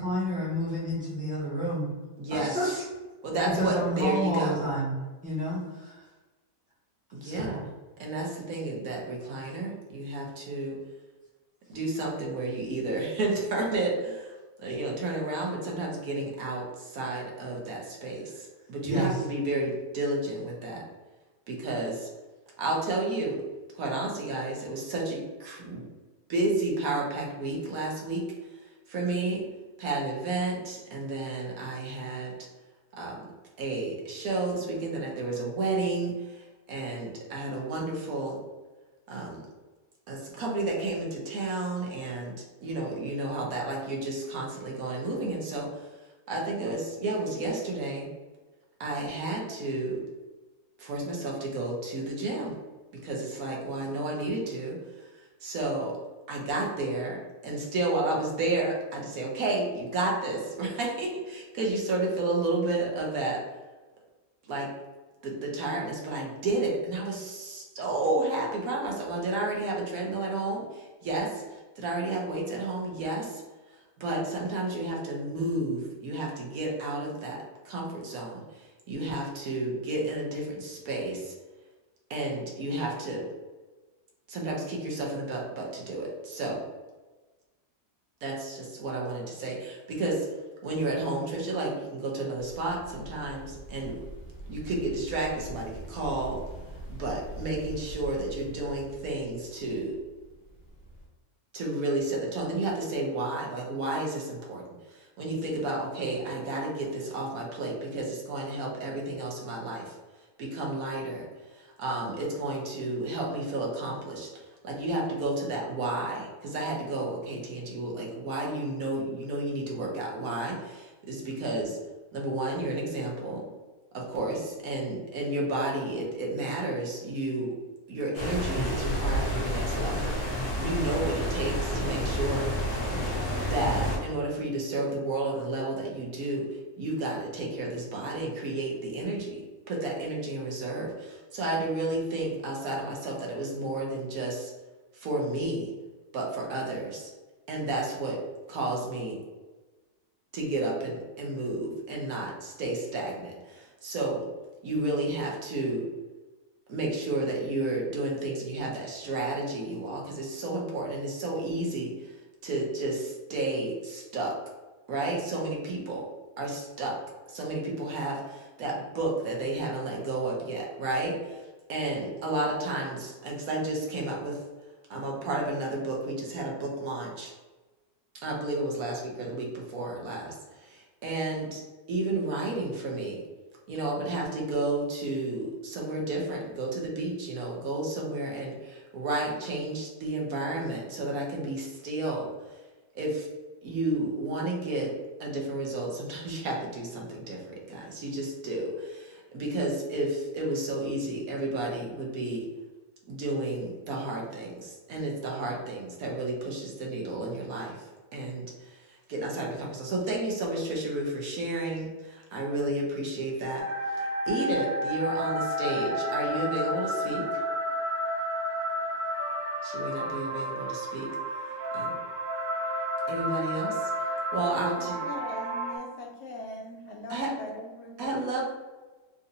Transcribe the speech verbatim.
recliner and moving into the other room. Yes. Well, that's because what, there you go. Time, you know? Yeah. So. And that's the thing, is that recliner, you have to do something where you either turn it, you know, turn it around, but sometimes getting outside of that space. But you yes. have to be very diligent with that, because I'll tell you, quite honestly, guys, it was such a busy, power-packed week last week for me. Had an event, and then I had um, a show this weekend, then there was a wedding, and I had a wonderful um, a company that came into town, and you know, you know how that, like, you're just constantly going and moving, and so I think it was, yeah, it was yesterday, I had to force myself to go to the gym, because it's like, well, I know I needed to, so I got there, and still while I was there, I had to say, okay, you got this, right? Because you sort of feel a little bit of that, like, the, the tiredness, but I did it, and I was so happy, proud of myself. Well, did I already have a treadmill at home? Yes. Did I already have weights at home? Yes. But sometimes you have to move. You have to get out of that comfort zone. You have to get in a different space, and you have to sometimes kick yourself in the butt, butt to do it. So that's just what I wanted to say. Because when you're at home, Trisha, like, you can go to another spot sometimes, and you could get distracted, somebody could call, but making sure that you're doing things to to really set the tone. Then you have to say why. Like, why is this important? When you think about, okay, I gotta get this off my plate because it's going to help everything else in my life become lighter. Um, it's going to help me feel accomplished. Like, you have to go to that why. Because I had to go, okay, T N G, well, like, why do you know you know you need to work out? Why? It's because, number one, you're an example, of course, and, and your body, it, it matters. You your energy is required for the next level. You know what it takes to make sure that in order for you to serve the world on the level that you do, you got to take care of this body and create the energy, put that energy in reserve. So I had to really think outside of myself that it was more than just for me, but for others. And that's what caused me to get up and, and move and not stay stagnant. So you really have to make sure that you're doing things and you have that strategy, you all, because it's so important and it's so easy to just stay stuck, right? So many people are stuck. So many people have that book that they haven't let go of yet, right? And a lot of times, because I just came out with, I'm a part of another book. We just had a book launch. I believe it was last week or the week before last. And even writing for me, you know, I would have to go to somewhere different, go to the beach, you know, go somewhere and write, change the environment so that I can be still. If you want to get a different result, sometimes you have to do something different, guys. You just do. Because if it was so easy, everybody would be doing the hard things. And it's the hard things that really pushes the needle in your life and getting outside of your comfort zone. So thank you so much, Trisha Rue, for sharing. I really appreciate that. Edith, you're on the stage. Are you available to speak? She may not be available to speak. Um, anybody else? Well, I'll t- Yes, I can. Hello. I, I love.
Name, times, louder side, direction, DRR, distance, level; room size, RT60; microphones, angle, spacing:
voice 1, 0.0-1.9 2.3-2.8 3.6-4.9 5.2-6.0 7.2-7.6 18.8-19.1, equal, 5° right, -9 dB, 1.2 m, -30 dB
voice 2, 2.2-2.6 3.2-4.6 7.1-7.7 8.0-10.8 11.7-20.8 21.5-22.1 22.6-23.4 23.7-25.9 26.3-28.2 28.6-29.4 29.8-32.3 33.0-33.3 33.6-38.4 39.1-39.4 40.1-45.9 46.3-48.1 48.8-50.0 50.8-52.5 53.0-55.1 55.4-56.0 56.3-63.4 64.5-64.7 65.2-73.4 73.7-81.3 82.1-83.3 84.3-86.6 88.2-90.3 90.6-94.0 94.5-96.4 96.9-100.0 101.5-109.9 110.4-111.3 111.5-121.8 122.1-123.5 123.9-127.6 127.9-132.5 132.9-133.0 133.5-136.5 136.8-144.5 144.9-145.7 146.1-147.1 147.5-148.2 148.5-149.2 150.3-154.3 154.6-155.8 156.7-162.2 162.4-164.4 164.9-166.0 166.4-167.0 167.3-171.4 171.7-174.4 174.9-177.3 178.2-181.6 181.9-183.2 183.7-192.6 192.9-193.3 193.6-194.9 195.2-202.5 203.1-213.7 214.0-217.4 219.6-221.1 221.7-222.0 223.1-225.0 227.1-227.3 228.0-228.4, right 2 dB, 70° right, -2 dB, 1.2 m, -31 dB
sound 1, 92.4-101.1, right 1 dB, 30° left, 1.2 m, -44 dB
outdoor pool at night, 128.1-134.0, equal, 70° left, 1.2 m, -29 dB
sound 2, 213.6-225.8, equal, 50° right, 0.5 m, -31 dB
voice 3, 224.5-228.4, left 2 dB, 90° left, 1 dB, 1.2 m, -40 dB
3.8 x 2.6 x 2.6 m, 1.2 s
omnidirectional pair, 1.6 m